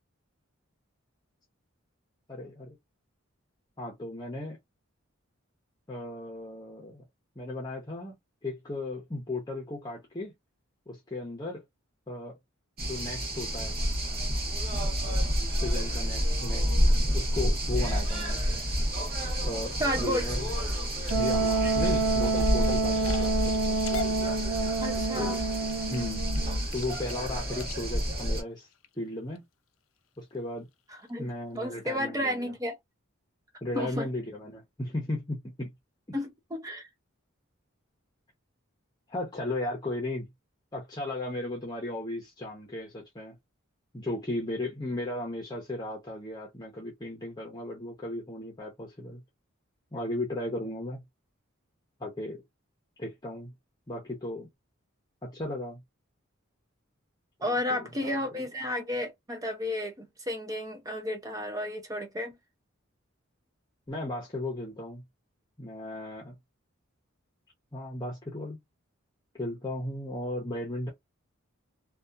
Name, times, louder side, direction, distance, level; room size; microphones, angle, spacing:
voice 1, 2.3-2.8 3.8-4.6 5.9-7.0 7.4-8.2 8.4-10.3 10.9-11.6 12.1-12.4 12.8-13.8 15.0-15.3 15.6-16.7 17.1-18.4 19.4-20.5 21.1-23.8 25.2-25.4 25.9-26.3 26.7-28.7 29.0-29.4 30.2-30.7 31.2-32.5 33.6-35.7 36.1-36.2 39.1-40.3 40.7-43.4 43.9-49.2 49.9-51.0 52.0-52.4 53.0-53.5 53.9-54.5 55.2-55.8 57.4-58.1 63.9-65.0 65.6-66.3 67.7-68.6 69.3-70.9, left 1 dB, 20° left, 0.7 m, -36 dB
Crickets+chatter Split, 12.8-28.4, equal, 45° right, 1.0 m, -29 dB
voice 2, 19.8-20.3 24.8-25.4 31.1-31.3 31.5-32.7 33.7-34.1 36.1-36.9 57.4-62.3, left 1 dB, 15° right, 0.4 m, -32 dB
sound 1, 21.0-29.4 30.0-30.3 30.7-31.1 31.5-31.6 32.0-32.1, left 3 dB, 75° left, 0.5 m, -45 dB
Wind instrument woodwind instrument, 21.1-26.6, right 3 dB, 85° right, 0.6 m, -28 dB
2.7 x 2.3 x 2.3 m
head